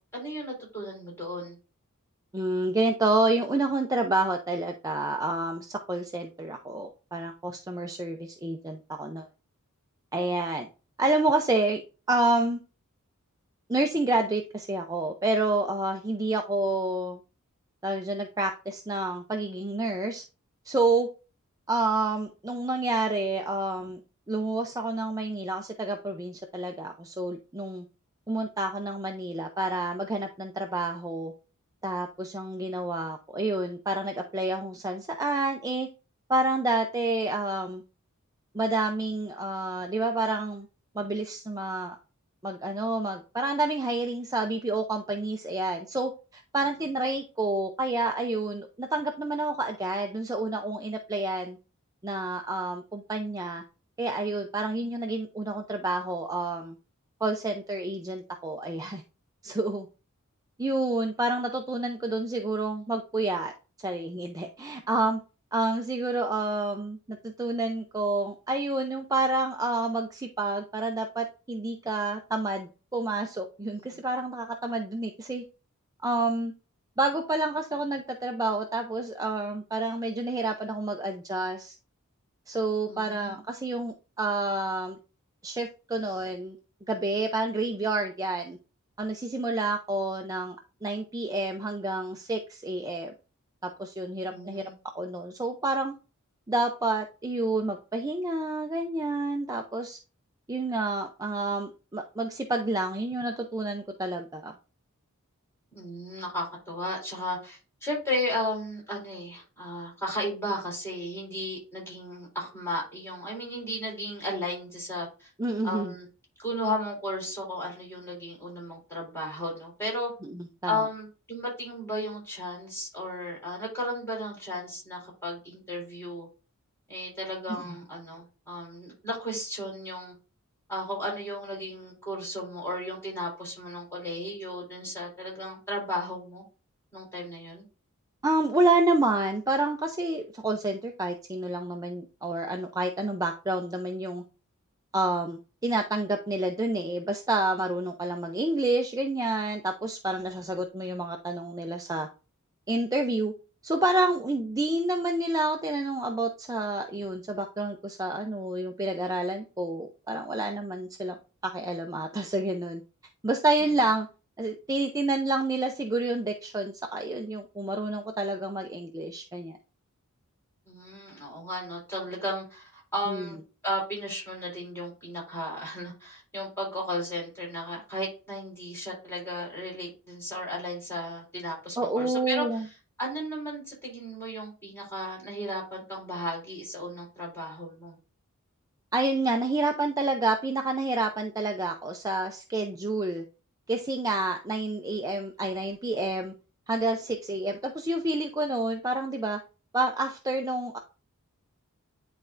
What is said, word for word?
Ano yung natutunan mo doon? Hmm, ganito yung una kong trabaho talaga, um, sa call center ako, parang customer service agent ako nun, ayan. Alam mo kasi, um, nursing graduate kasi ako pero, ah, hindi ako, tawag diyan, nag-practice ng pagiging nurse. So, um, nung nangyari, um, lumuwas ako ng Maynila kasi taga-probinsya talaga ako. So, nung pumunta ako ng Manila para maghanap ng trabaho, tapos ang ginawa ko ayun, parang nag-apply ako kung saan-saan, eh, parang dati, um, madaming, ah, 'di ba parang mabilis ma mag-ano, mag parang ang daming hiring sa B P O companies, ayan. So, parang tinry ko kaya ayun, natanggap naman ako kaagad dun sa una kong in-applyan na, um, kumpanya. Kaya ayun, parang yun yung naging una kong trabaho, um, call center agent ako, ayan. So, yun, parang natutunan ko dun siguro magpuyat, charing, hindi. Um, um, siguro, um, natutunan ko ayun, yung parang, ah, magsipag para dapat hindi ka tamad pumasok, yun. Kasi parang nakakatamad dun, eh, kasi, um, bago pa lang kasi ako nagtatrabaho tapos, um, parang medyo nahirapan akong mag-adjust. So, Hmm, parang kasi yung, um, shift ko nun gabi, parang graveyard 'yan. Ang nagsisimula ako ng nine p m hanggang six a m. Tapos yun, hirap na hirap hmm, ako nun. So, parang dapat iyon, magpahinga, ganyan. Tapos yun nga, um, ma magsipag lang, yun yung natutunan ko talaga. hmm, nakakatuwa tsaka siyempre, um, ano, eh, ah, kakaiba kasi hindi naging akma yung I mean hindi naging align sa, Mm, um, kinuha mong kurso kung ano yung naging una mong trabaho 'no. Pero, mm, tama. um, dumating ba yung chance or, ah, nagkaroon ba ng chance na kapag interview, eh, Mm. talagang ano, um, na-question yung Ah, kung ano yung naging kurso mo or yung tinapos mo nung kolehiyo dun sa talagang trabaho mo nung time na yun? Um, wala naman. Parang kasi sa call center kahit sino lang naman or ano, kahit anong background naman yung, um, tinatanggap nila dun, eh. Basta marunong ka lang mag-English, ganyan. Tapos parang nasasagot mo yung mga tanong nila sa interview. So, parang hindi naman nila ako tinanong about sa yun, sa background ko sa ano, yung pinag-aralan ko. Parang wala naman silang pakialam ata sa gano'n. Basta yun Mm, lang, ah, tinitingnan lang nila siguro yung diction saka yun, yung kung marunong ko talagang mag-English, ganyan. hmm, oo nga 'no, talagang, um, Hmm, ah, pinush mo na din yung pinaka-ano, yung pagko-call center na ka kahit na hindi siya talaga relate din sa or align sa tinapos mong kurso. Pero oo. ano naman sa tingin mo yung pinaka-nahirapan kang bahagi sa unang trabaho mo? Ayun nga, nahirapan talaga, pinakanahirapan talaga ako sa schedule. Kasi nga nine a m ay nine p m hanggang six a m. Tapos yung feeling ko no'n parang 'di ba, pa after nung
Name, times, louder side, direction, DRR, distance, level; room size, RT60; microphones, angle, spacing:
voice 1, 0.1-1.6 54.8-54.9 73.9-74.0 82.9-83.4 94.3-94.7 105.7-115.3 115.6-116.1 116.4-120.1 120.7-126.3 126.9-130.1 130.7-136.4 136.9-137.6 163.6-163.7 170.7-173.4 173.6-182.7 183.0-188.0, left 1 dB, 10° left, -3 dB, 4.0 m, -34 dB
voice 2, 2.3-9.3 10.1-10.7 11.0-11.8 12.1-12.6 13.7-17.2 17.8-20.2 20.6-21.1 21.7-24.0 24.3-27.9 28.3-31.3 31.8-35.9 36.3-37.8 38.5-40.7 40.9-42.0 42.4-51.6 52.0-53.6 54.0-56.8 57.2-59.0 59.4-59.9 60.6-63.5 63.8-65.2 65.5-75.4 76.0-76.5 77.0-81.8 82.5-85.0 85.4-86.6 86.9-88.6 89.0-90.6 90.8-93.1 93.6-94.6 94.9-95.9 96.5-100.0 100.5-104.5 115.4-115.9 120.2-120.8 138.2-144.2 144.9-152.1 152.7-153.3 153.6-161.1 161.4-162.8 163.2-164.1 164.4-169.6 173.1-173.3 181.8-182.6 188.9-193.2 193.7-196.3 196.7-199.4 199.7-200.8, right 2 dB, 15° right, 4 dB, 0.5 m, -29 dB
10.5 x 4.3 x 2.5 m, 0.33 s
head